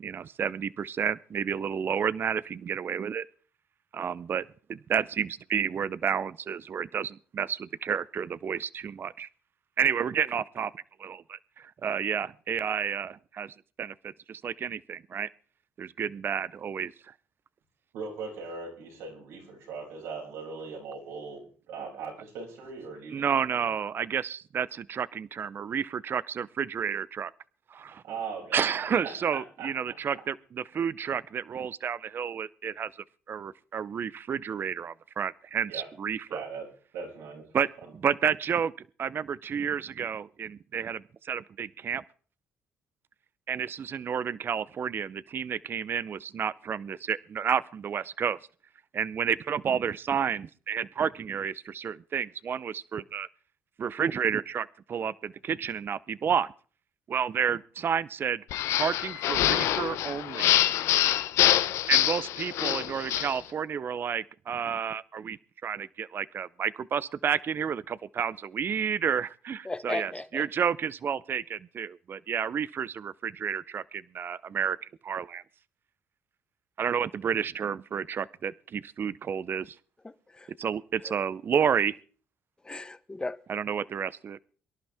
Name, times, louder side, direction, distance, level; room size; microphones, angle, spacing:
voice 1, 0.0-3.3 3.9-9.3 9.8-15.3 15.8-17.1 23.1-27.3 27.7-28.0 28.5-32.9 33.3-36.4 37.5-37.7 37.9-38.7 39.0-42.0 43.5-48.4 48.9-53.3 53.8-56.5 57.1-58.4 58.7-60.5 61.9-75.4 76.8-79.8 80.6-81.9 83.5-84.4, right 7 dB, 50° right, 0.6 m, -31 dB
voice 2, 17.9-23.7 28.0-28.7 29.0-30.2 35.7-35.9 36.3-37.5, right 5 dB, 85° right, 6.7 m, -40 dB
sound 1, 58.5-63.4, left 12 dB, 75° left, 0.7 m, -25 dB
voice 3, 69.6-70.5 80.0-80.5 81.0-81.2 82.6-83.4, left 2 dB, 15° left, 1.1 m, -36 dB
24.0 x 11.5 x 3.5 m
supercardioid pair, 70°, 5 cm